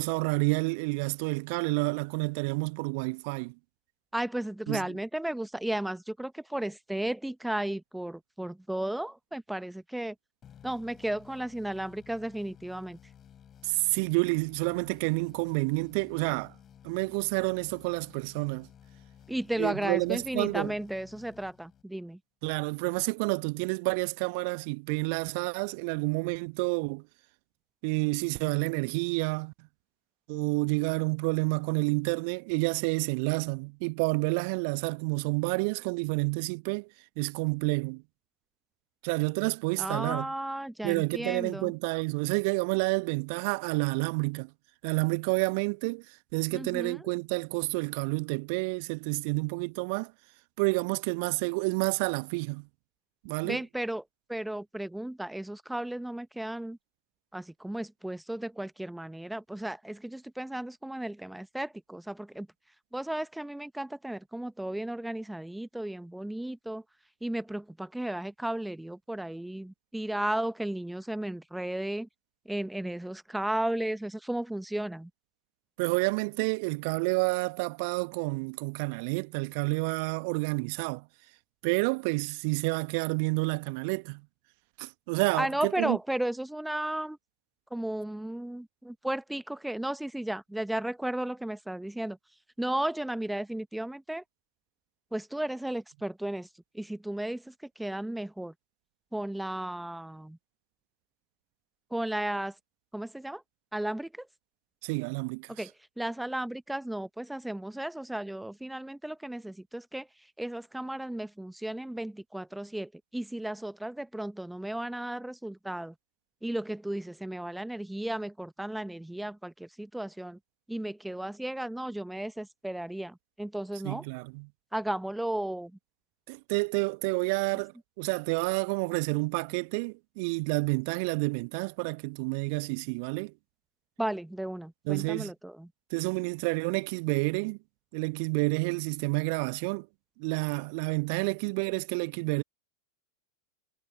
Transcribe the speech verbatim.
nos ahorraría el, el gasto del cable, la, la conectaríamos por Wi-Fi. Ay, pues Y- realmente me gusta. Y además yo creo que por estética y por, por todo, me parece que no, me quedo con las inalámbricas definitivamente. Sí, Julie, solamente que hay un inconveniente, o sea, no me gusta ser honesto con las personas. Y te lo El agradezco problema es cuando, infinitamente, de eso se trata. Dime. claro, el problema es que cuando tú tienes varias cámaras I P enlazadas, en algún momento, eh, si se va la energía o llegar un problema con el internet, ellas se desenlazan. Y para volverlas a enlazar, como son varias con diferentes I P, es complejo. O sea, yo te las puedo instalar, Ah, ya pero hay que tener en entiendo. cuenta eso. Esa es, digamos, la desventaja a la alámbrica. La alámbrica, obviamente, tienes que tener en Ujú. cuenta el costo del cable U T P, se te extiende un poquito más, pero digamos que es más, segu- es más a la fija, ¿vale? Ven, pero, pero pregunta, esos cables no me quedan así como expuestos de cualquier manera. O sea, es que yo estoy pensando es como en el tema estético. O sea, porque eh, vos sabes que a mí me encanta tener como todo bien organizadito, bien bonito, y me preocupa que se baje cablerío por ahí tirado, que el niño se me enrede en, en esos cables. Eso es cómo funciona. Pues obviamente el cable va tapado con, con canaleta, el cable va organizado, pero pues sí se va a quedar viendo la canaleta. O Ah, sea, no, ¿qué pero, pero eso es una, como un, un puertico que, no, sí, sí, ya, ya, ya recuerdo lo que me estás diciendo. No, Jonah, mira, definitivamente, pues tú eres el experto en esto. Y si tú me dices que quedan mejor con la, con las, ¿cómo se llama? ¿Alámbricas? Sí, Ok, alámbricas. las alámbricas no, pues hacemos eso. O sea, yo finalmente lo que necesito es que esas cámaras me funcionen veinticuatro siete. Y si las otras de pronto no me van a dar resultado y lo que tú dices, se me va la energía, me cortan la energía, cualquier situación y me quedo a ciegas, no, yo me desesperaría. Entonces, Sí, no, claro. hagámoslo. Te, te, te voy a dar, o sea, te voy a como ofrecer un paquete y las ventajas y las desventajas para que tú me digas si sí, ¿vale? Vale, de una, cuéntamelo Entonces, todo. te suministraré un X B R. El X B R es el sistema de grabación. La, la ventaja del X B R es que el X B R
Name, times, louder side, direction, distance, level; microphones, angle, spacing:
voice 1, 0.0-3.5 4.7-4.9 13.6-16.5 16.8-18.7 19.6-20.7 22.4-27.0 27.8-29.5 30.3-36.9 37.2-38.0 39.0-40.3 40.8-44.5 44.8-46.0 46.3-50.1 50.6-52.7 53.2-53.6 75.8-81.0 81.6-84.2 84.8-86.0 104.8-105.5 123.8-124.5 126.3-133.3 134.9-135.3 135.9-137.6 137.9-139.9 140.2-142.4, right 31 dB, 45° right, 1.3 m, -29 dB
voice 2, 4.1-10.1 10.6-13.0 19.3-22.2 39.8-41.7 46.5-47.0 53.4-54.0 54.3-56.8 57.3-62.5 62.9-66.8 67.2-72.1 72.4-75.1 85.4-87.2 87.7-92.2 92.6-94.2 95.1-96.5 96.7-98.5 99.1-100.4 101.9-102.6 102.9-103.4 103.7-104.3 105.5-105.7 106.0-110.1 110.4-115.9 116.4-120.4 120.7-124.0 124.7-125.8 134.0-135.7, right 1 dB, 5° right, 1.1 m, -34 dB
sound 1, 10.4-22.1, left 9 dB, 25° left, 4.7 m, -55 dB
figure-of-eight pair, 90°, 0 cm